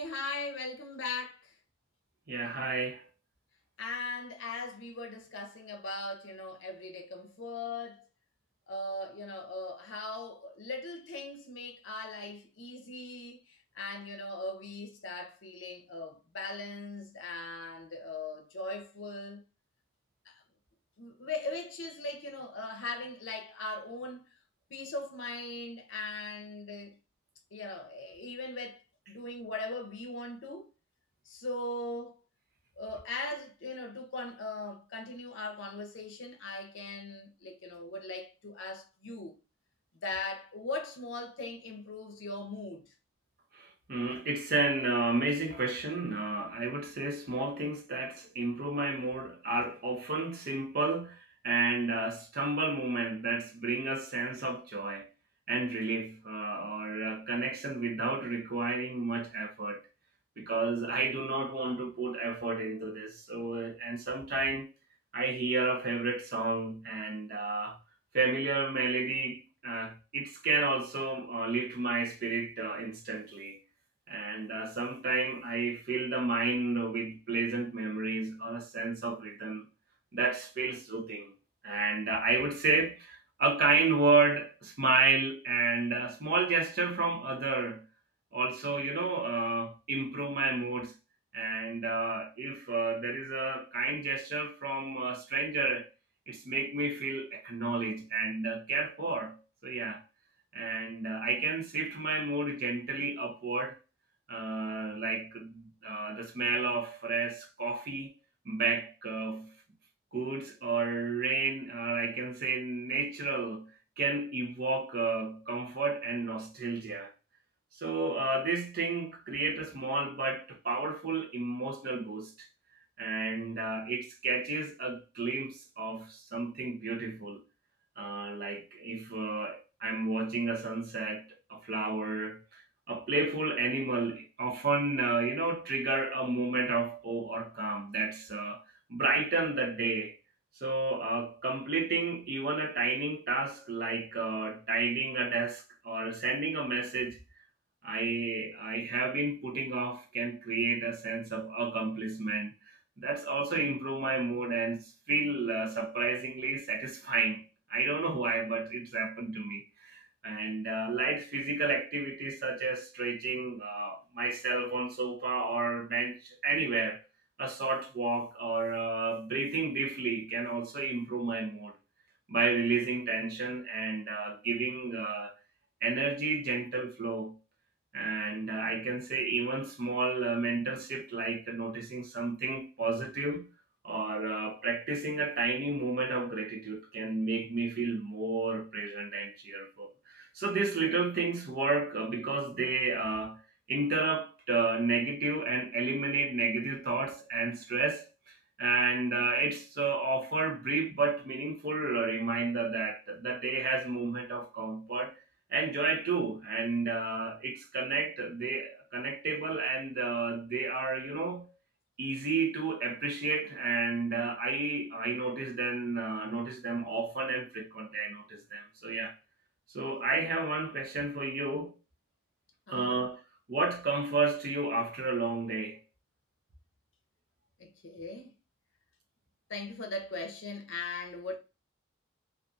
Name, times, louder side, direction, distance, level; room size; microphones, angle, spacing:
voice 1, 0.0-1.5 3.8-8.0 8.7-19.4 20.3-20.4 21.0-24.2 24.7-27.0 27.5-28.8 29.1-30.7 31.3-32.1 32.8-39.4 40.0-42.8 222.7-223.1 227.6-228.3 229.5-231.4, left 2 dB, 80° left, 0.6 m, -39 dB
voice 2, 2.3-3.0 43.5-51.2 51.4-55.1 55.5-59.8 60.4-64.7 65.1-67.8 68.1-73.6 74.1-79.6 80.1-81.3 81.6-87.8 88.3-90.9 91.3-95.9 96.3-99.4 99.6-100.0 100.5-103.7 104.3-108.1 108.5-109.5 110.1-113.7 114.0-117.1 117.8-122.3 123.0-127.4 128.0-132.4 132.9-138.6 138.9-140.1 140.6-147.2 147.8-152.5 153.0-154.8 155.1-157.4 157.7-167.0 167.4-171.7 172.3-175.3 175.8-177.3 177.9-183.4 183.8-193.4 193.7-198.0 198.6-205.2 205.5-211.5 212.0-219.1 219.7-221.7 222.7-223.2 223.5-225.8, right 3 dB, 50° right, 0.6 m, -31 dB
2.6 x 2.4 x 2.4 m
head